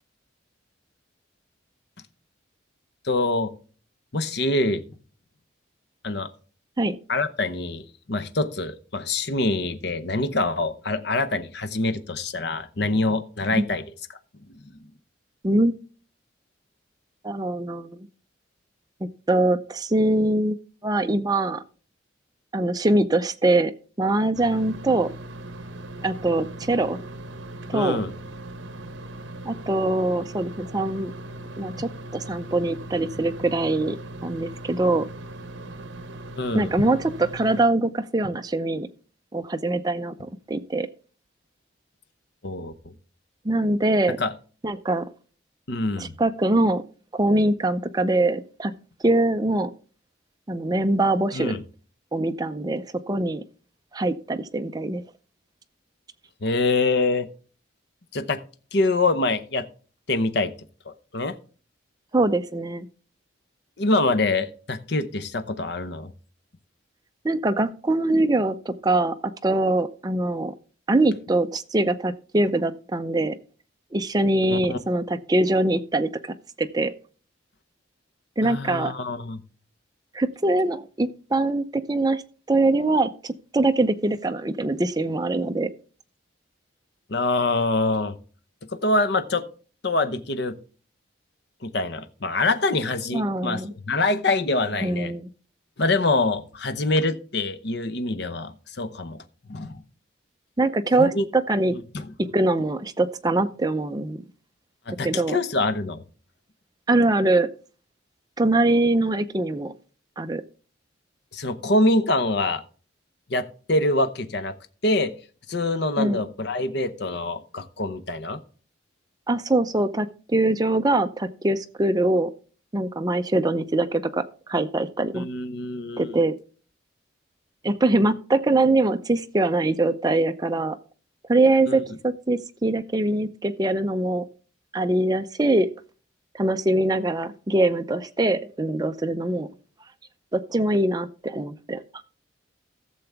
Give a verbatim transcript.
と、もし、あの、はい。新たに、まあ、一つ、まあ、趣味で何かをあ新たに始めるとしたら何を習いたいですか？うん、だろうな。えっと、私は今、あの、趣味として、麻雀と、あと、チェロと、うん。あと、そうですね、散まあ、ちょっと散歩に行ったりするくらいなんですけど、うん。なんかもうちょっと体を動かすような趣味を始めたいなと思っていて、おう。なんで、なんか、なんか、うん。近くの公民館とかで卓球の、あのメンバー募集うん。を見たんで、そこに入ったりしてみたいです。ええ、じゃあ、卓球を、まあ、やってみたいってことね。そうですね。今まで卓球ってしたことあるの？なんか学校の授業とか、あと、あの、兄と父が卓球部だったんで、一緒うん。にその卓球場に行ったりとかしてて、で、なんか、ああ、普通の一般的な人よりは、ちょっとだけできるかなみたいな自信もあるので、なあ。ってことは、まあ、ちょっとはできるみたいな。まあ、新たにはまじ、まあ、あ、習いたいではなういね。ん、まあ、でも、始めるっていう意味では、そうかも。なんか教室と何、かに行くのも一つかなって思うんあ、だけど、卓球教室あるの？あるある、隣の駅にもある。その公民館がやってるわけじゃなくて、普通のなんだろう、うん。プライベートの学校みたいな。あ、そうそう、卓球場が卓球スクールをなんか毎週土日だけとか開催したりうもしてーん。て、やっぱり全く何にも知識はない状態やから、とりあえず基うん。礎知識だけ身につけてやるのもありだし、楽しみながらゲームとして運動するのも、どっちもいいなって思ってる。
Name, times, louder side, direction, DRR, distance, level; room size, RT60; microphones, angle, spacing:
voice 1, 3.0-3.5 4.1-4.8 6.0-6.3 7.1-13.8 14.1-14.2 27.7-28.1 36.4-36.7 42.4-42.9 44.2-44.3 45.7-46.1 51.3-51.6 56.4-57.3 58.1-58.4 58.7-59.7 60.1-60.5 60.9-61.4 63.8-66.1 74.5-74.8 78.4-79.4 87.1-88.2 88.7-89.4 89.8-90.6 91.6-93.6 93.9-95.1 95.8-99.8 101.0-101.3 101.7-102.1 104.9-106.0 111.3-112.6 113.3-114.5 114.8-115.1 115.5-118.4 125.1-126.2 131.7-131.8, left 2 dB, 55° left, 11 dB, 0.8 m, -25 dB
voice 2, 17.2-18.0 19.0-20.6 20.8-21.6 22.5-23.7 24.0-25.1 26.0-27.0 27.7-28.0 29.4-31.1 31.6-34.0 34.2-35.0 36.5-38.9 39.3-40.9 43.4-44.2 44.6-45.1 46.0-46.8 47.1-48.7 49.0-49.7 50.5-51.5 52.1-53.4 53.9-55.0 62.1-62.9 67.2-70.5 70.9-73.4 73.9-76.1 76.6-76.9 78.4-78.9 80.1-82.2 82.5-85.7 93.1-93.7 94.8-95.3 100.6-101.7 102.2-104.2 105.0-105.4 106.9-107.5 108.4-109.7 110.2-110.4 116.0-116.2 119.3-122.3 122.7-124.2 124.5-125.2 126.0-126.3 127.6-130.8 131.3-134.2 134.7-135.7 136.3-139.5 140.3-141.8, right 2 dB, 20° right, 8 dB, 0.5 m, -23 dB
sound 1, 24.3-37.6, right 1 dB, 65° right, 1.0 m, -39 dB
15.5 x 6.9 x 3.5 m, 0.40 s
head